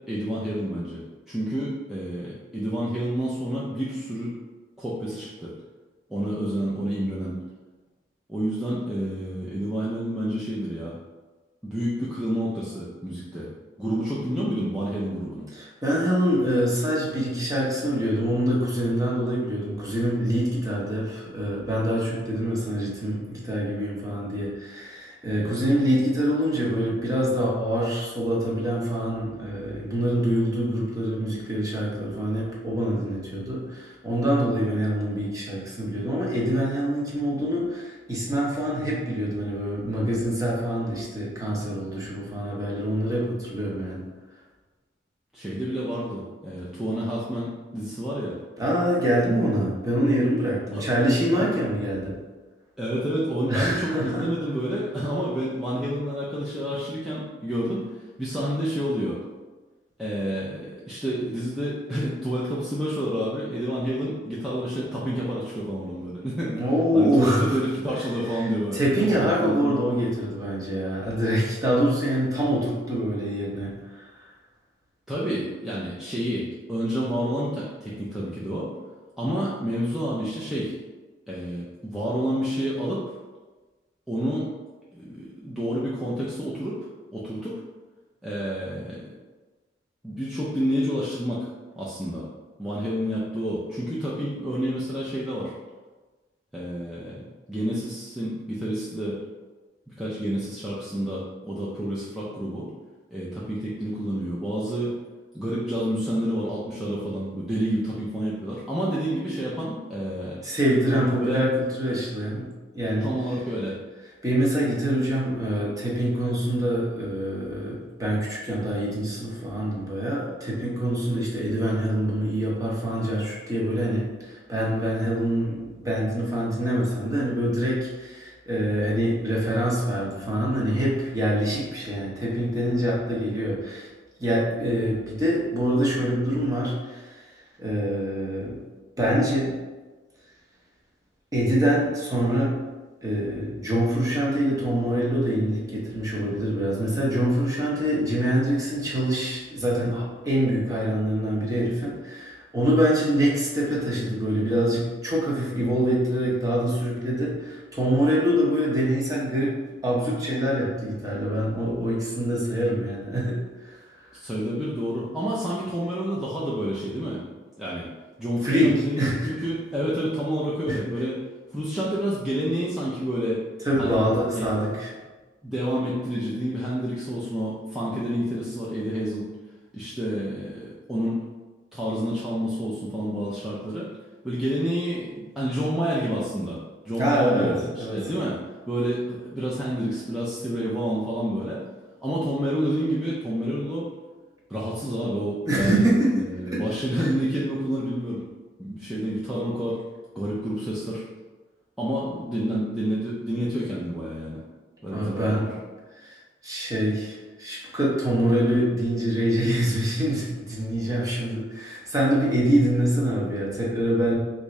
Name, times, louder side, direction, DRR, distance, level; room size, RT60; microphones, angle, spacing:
voice 1, 0.1-1.0 1.3-4.3 4.8-5.5 6.1-7.4 8.3-11.0 11.6-13.5 13.8-15.5 25.4-25.6 45.3-47.5 47.7-48.4 50.7-50.9 51.3-51.6 52.8-57.9 58.2-59.2 60.0-66.6 66.9-69.8 75.1-78.7 79.2-80.8 81.3-83.1 84.1-84.5 84.9-86.8 87.1-87.6 88.2-89.2 90.0-91.5 91.8-92.3 92.6-95.5 96.5-97.2 97.5-99.2 100.0-102.7 103.1-104.9 105.3-110.4 110.9-111.4 113.0-113.7 164.1-167.2 167.6-167.9 168.2-171.2 171.5-173.4 173.8-174.0 174.3-174.5 175.4-179.3 179.7-181.2 181.7-183.9 184.2-191.6 192.0-193.9 194.5-195.9 196.2-198.2 198.6-199.8 200.2-201.0 201.8-204.4 204.8-205.5, equal, ahead, -8 dB, 0.4 m, -29 dB
voice 2, 15.5-44.0 48.6-52.2 53.5-54.3 66.5-67.6 68.7-74.1 110.4-113.1 114.2-133.9 134.2-137.2 137.6-138.6 139.0-139.5 141.3-142.6 143.0-159.6 159.8-163.4 163.6-163.8 168.4-169.3 170.7-170.8 173.6-174.9 187.0-188.1 195.5-196.1 196.5-196.6 204.9-205.5 205.9-206.2 206.4-214.1, equal, 20° right, -5 dB, 0.8 m, -25 dB
3.5 x 2.6 x 3.1 m, 1.3 s
head